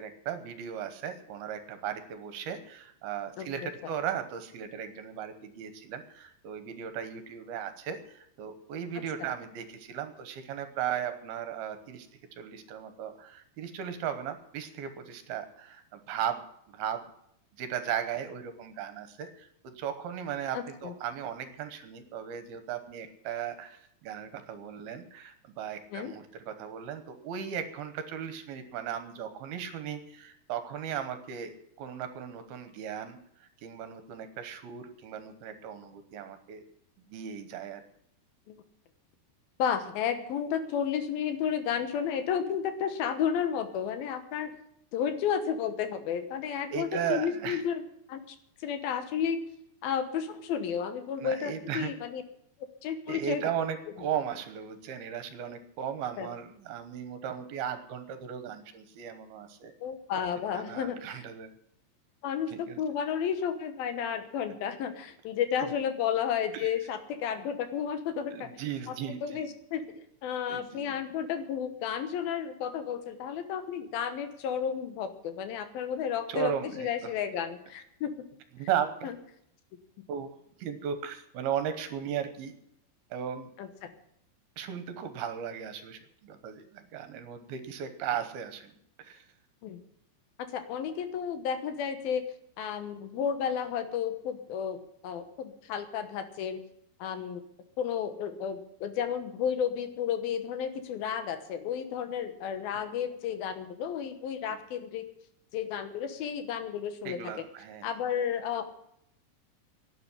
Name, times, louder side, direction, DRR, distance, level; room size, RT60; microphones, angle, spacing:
voice 1, 0.0-16.4 16.7-17.1 17.6-36.6 37.1-37.8 46.7-47.6 51.2-51.9 53.1-59.7 60.5-61.5 62.5-62.8 65.6-65.7 66.5-66.7 68.3-69.5 70.5-71.0 76.3-77.1 78.5-79.2 80.1-80.3 80.6-82.6 83.1-83.5 84.6-88.7 89.0-89.3 107.0-107.9, right 8 dB, 75° right, 9 dB, 2.7 m, -36 dB
voice 2, 20.5-20.9 25.9-26.1 38.5-38.6 39.6-44.5 44.9-47.8 48.1-48.4 48.6-49.4 49.8-52.2 52.8-53.4 56.2-56.3 59.8-61.3 62.2-68.5 69.1-78.1 79.0-79.1 83.6-83.9 89.6-89.8 90.5-92.2 92.6-94.8 95.0-96.6 97.0-97.4 97.8-105.1 105.5-107.2 107.8-108.6, left 8 dB, 70° left, 10 dB, 2.7 m, -32 dB
11.5 x 9.3 x 10.0 m, 0.74 s
omnidirectional pair, 4.9 m